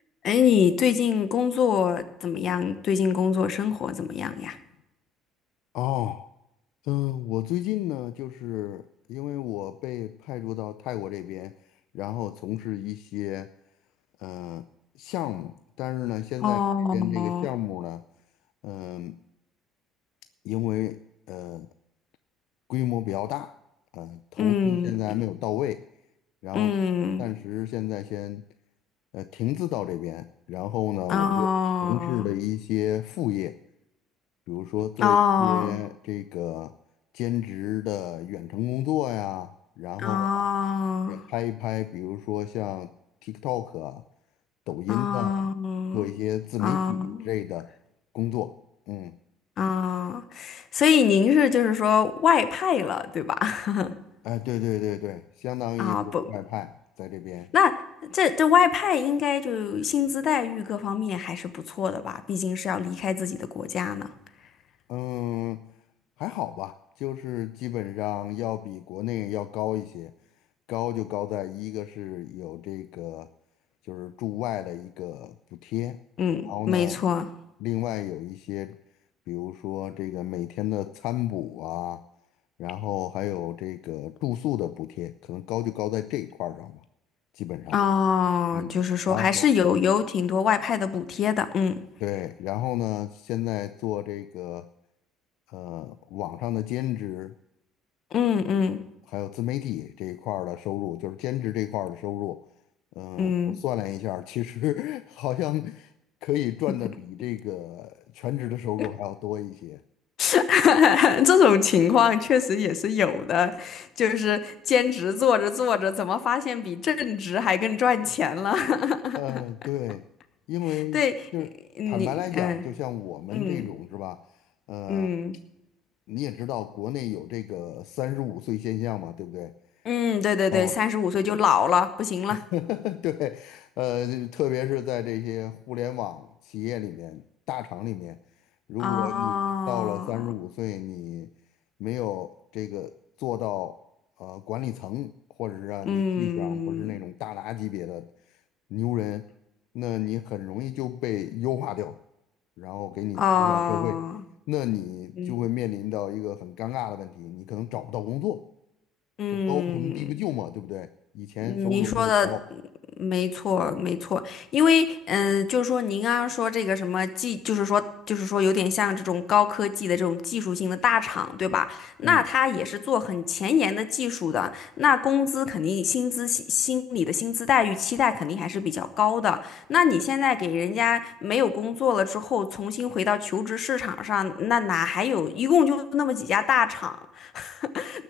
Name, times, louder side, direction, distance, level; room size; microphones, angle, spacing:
voice 1, 0.2-4.6 16.4-17.5 24.4-24.9 26.5-27.2 31.1-32.3 35.0-35.8 40.0-41.2 44.9-46.1 46.6-47.3 49.6-53.9 55.8-56.2 57.5-64.1 76.2-77.3 87.7-91.8 98.1-98.8 103.2-103.6 108.8-108.9 110.2-119.4 120.9-121.1 121.8-122.6 123.3-123.7 124.9-125.4 129.8-132.4 138.8-140.2 145.9-147.0 153.2-154.2 155.2-155.3 159.2-160.2 161.4-162.3 163.0-188.0, left 8 dB, 50° left, 1.1 m, -24 dB
voice 2, 5.7-6.3 6.8-11.6 11.9-13.5 14.2-14.7 15.0-16.6 16.9-18.0 18.6-19.2 20.4-21.0 21.3-21.7 22.7-23.6 23.9-25.8 26.4-26.7 27.2-28.4 29.1-31.5 31.8-33.6 34.5-36.7 37.1-40.5 41.1-42.9 43.2-44.0 44.7-45.5 45.9-47.7 48.1-48.6 48.9-49.2 54.2-57.5 64.9-65.7 66.2-70.1 70.7-73.3 73.8-76.0 76.4-77.0 77.6-78.8 79.3-82.0 82.6-86.8 87.3-87.8 88.5-88.7 89.1-89.5 92.0-94.7 95.5-97.3 99.1-102.4 103.0-105.9 106.2-109.8 119.2-120.1 120.5-121.1 121.3-121.5 121.9-124.3 124.7-125.1 126.1-129.6 130.5-130.7 132.3-138.2 138.7-141.3 141.8-143.8 144.2-148.4 148.7-149.3 149.7-152.0 152.6-154.1 154.5-158.5 159.3-162.4 172.0-172.2, left 14 dB, 75° left, 0.4 m, -31 dB
13.0 x 6.8 x 8.5 m
cardioid pair, 120°, 0 cm